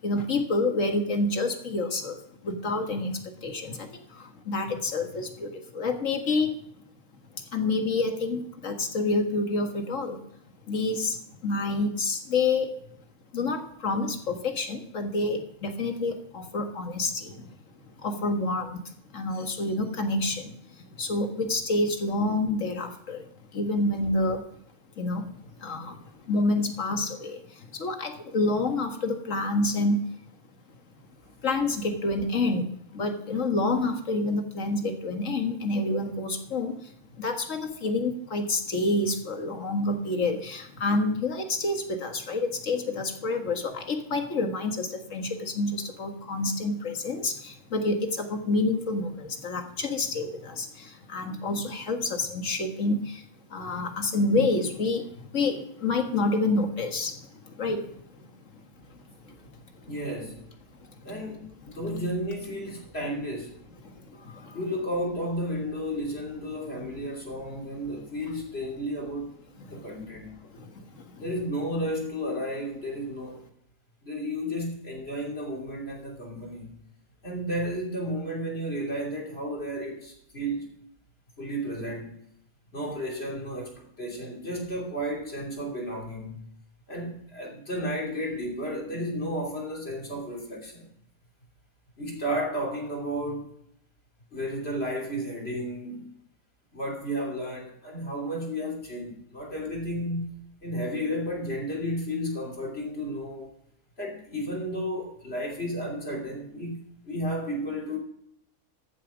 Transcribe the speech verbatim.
you know, people where you can just be yourself without any expectations. I think that itself is beautiful. And maybe and maybe I think that's the real beauty of it all. These nights, they do not promise perfection, but they definitely offer honesty, offer warmth, and also, you know, connection. So, which stays long thereafter, even when the, you know, uh, moments pass away. So, I think long after the plans and plans get to an end, but you know, long after even the plans get to an end and everyone goes home, that's when the feeling quite stays for a longer period, and you know, it stays with us, right? It stays with us forever. So I- it quietly reminds us that friendship isn't just about constant presence, but it- it's about meaningful moments that actually stay with us, and also helps us in shaping uh, us in ways we we might not even notice, right? And those journey feels timeless. You look out of the window, listen to the familiar songs, and feel strangely about the content. There is no rush to arrive. There is no. There you just enjoying the moment and the company. And that is the moment when you realize that how rare it feels fully present. No pressure, no expectation, just a quiet sense of belonging. And as the night get deeper, there is no often the sense of reflection. We start talking about where the life is heading, what we have learned, and how much we have changed. Not everything in heavy way, but generally it feels comforting to know that even though life is uncertain, we, we have people to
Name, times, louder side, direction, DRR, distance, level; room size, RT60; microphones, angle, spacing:
voice 1, 0.0-2.2 2.4-6.6 7.3-10.2 10.7-12.7 13.3-17.5 18.0-24.4 25.0-30.1 31.4-58.3 58.5-58.6 58.9-59.0 59.3-59.9 60.7-61.1 63.8-64.6 66.8-66.9 69.7-69.8 70.5-71.3, left 2 dB, 60° left, 5 dB, 1.8 m, -28 dB
voice 2, 59.8-60.5 61.0-63.6 64.5-69.3 69.7-70.4 71.2-73.5 74.0-76.7 77.2-80.7 81.4-82.2 82.7-86.5 86.9-90.9 92.0-93.5 94.3-96.1 96.7-103.5 104.0-108.0, equal, 45° left, -1 dB, 3.2 m, -33 dB
14.0 x 7.3 x 5.0 m, 0.70 s
omnidirectional pair, 1.5 m